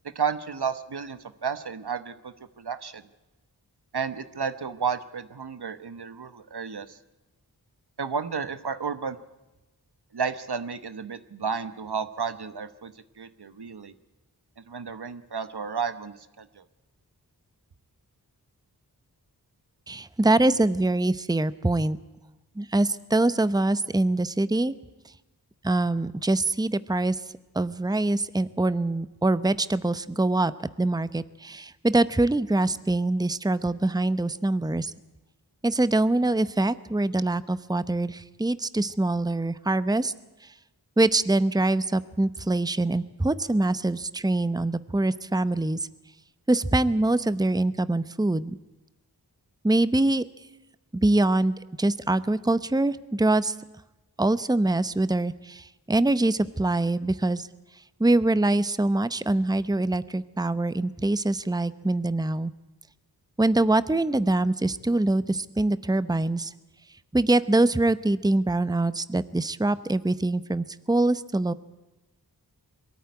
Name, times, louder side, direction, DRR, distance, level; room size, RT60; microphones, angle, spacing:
voice 1, 0.1-3.0 3.9-7.0 8.0-9.2 10.1-13.9 14.7-16.6, right 6 dB, 75° right, 11 dB, 1.2 m, -32 dB
voice 2, 19.9-22.0 22.6-24.7 25.6-27.2 27.5-30.5 30.8-34.9 35.6-40.1 41.0-45.8 46.5-48.6 49.6-50.2 50.9-53.6 54.2-57.5 58.0-62.5 63.4-66.5 67.1-71.5, right 2 dB, 10° right, 14 dB, 0.8 m, -24 dB
22.5 x 14.0 x 9.6 m, 1.1 s
wide cardioid pair, 40°, 39 cm